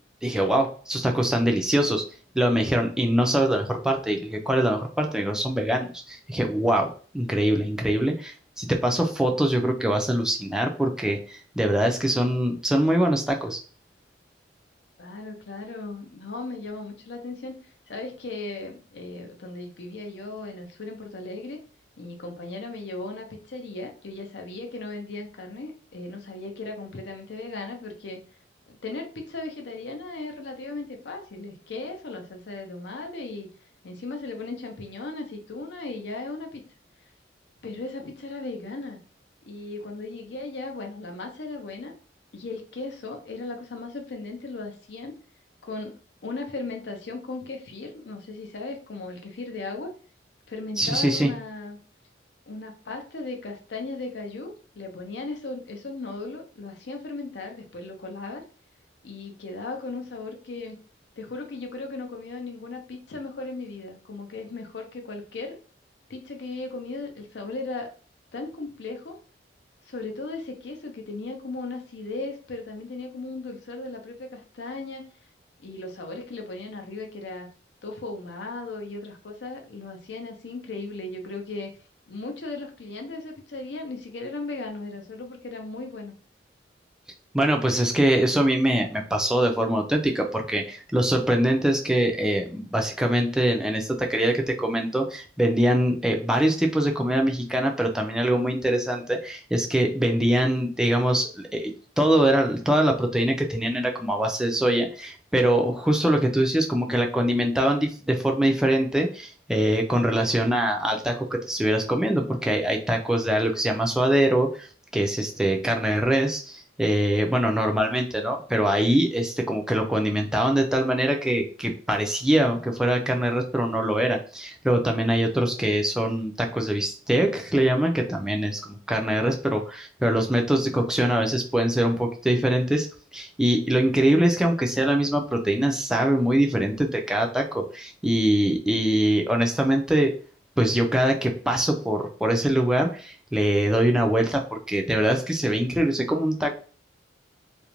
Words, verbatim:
Dije, wow, estos tacos están deliciosos. Y luego me dijeron, y no sabes la mejor parte. Y dije, ¿cuál es la mejor parte? Me dijeron, son veganos. Dije, wow, increíble, increíble. Si te paso fotos, yo creo que vas a alucinar porque de verdad es que son, son muy buenos tacos. Claro, claro. No, me llama mucho la atención. Sabes que eh, donde vivía yo en el sur, en Porto Alegre, mi compañero me llevó a una pizzería. Yo ya sabía que no vendían carne, eh, no sabía que era completamente vegana porque tener pizza vegetariana es relativamente fácil. Es queso, la salsa de tomate y encima se le ponen champiñones, aceituna y ya es una pizza. Pero esa pizza era vegana. Y cuando llegué allá, bueno, la masa era buena y el queso era la cosa más sorprendente, lo hacían con una fermentación con kefir, no sé si sabes, como el kefir de agua, Sí, sí, fermentaban sí. una, una pasta de castañas de cayú, le ponían esos, esos nódulos, lo hacían fermentar, después lo colaban y quedaba con un sabor que, te juro que yo creo que no he comido ninguna pizza mejor en mi vida, como que es mejor que cualquier pizza que haya comido, el sabor era tan complejo, sobre todo ese queso que tenía como una acidez, pero también tenía como un dulzor de la propia castaña y los sabores que le ponían arriba, que era tofu ahumado y otras cosas, lo hacían así increíble. Yo creo que muchos de los clientes de esa pizzería ni siquiera eran veganos, era solo porque era muy bueno. Bueno, pues es que eso a mí me, me pasó de forma auténtica, porque lo sorprendente es que eh, básicamente en, en esta taquería que te comento vendían eh, varios tipos de comida mexicana, pero también algo muy interesante es que vendían, digamos, eh, todo era, toda la proteína que tenían era como a base de soya, pero justo lo que tú decías, como que la condimentaban dif- de forma diferente eh, con relación a- al taco que te estuvieras comiendo, porque hay, hay tacos de algo que se llama suadero, que es este carne de res, eh, bueno, normalmente, ¿no? Pero ahí, este, como que lo condimentaban de tal manera que, que parecía que fuera carne de res, pero no lo era. Luego también hay otros que son tacos de bistec, que le llaman, que también es como carne de res, pero, pero los métodos de cocción a veces pueden ser un poquito diferentes. Y lo increíble es que aunque sea la misma proteína, sabe muy diferente de cada taco. Y, y honestamente, pues yo cada que paso por, por ese lugar, le doy una vuelta porque de verdad es que se ve increíble. Es como un taco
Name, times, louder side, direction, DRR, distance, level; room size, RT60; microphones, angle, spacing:
voice 1, 0.2-2.0 2.3-13.6 50.8-51.3 87.3-101.7 102.0-114.7 114.9-132.9 133.1-140.1 140.6-146.6, right 1 dB, 5° right, 2 dB, 0.3 m, -23 dB
voice 2, 15.0-17.6 17.9-21.6 22.0-28.2 28.7-33.5 33.8-36.6 37.6-39.0 39.5-41.9 42.3-45.2 45.6-45.9 46.2-49.9 50.5-51.8 52.5-58.4 59.0-60.8 61.2-65.6 66.1-67.9 68.3-69.2 69.9-75.1 75.6-77.5 77.8-81.7 82.1-86.1, left 3 dB, 70° left, 3 dB, 0.6 m, -36 dB
2.5 x 2.1 x 2.9 m, 0.40 s
head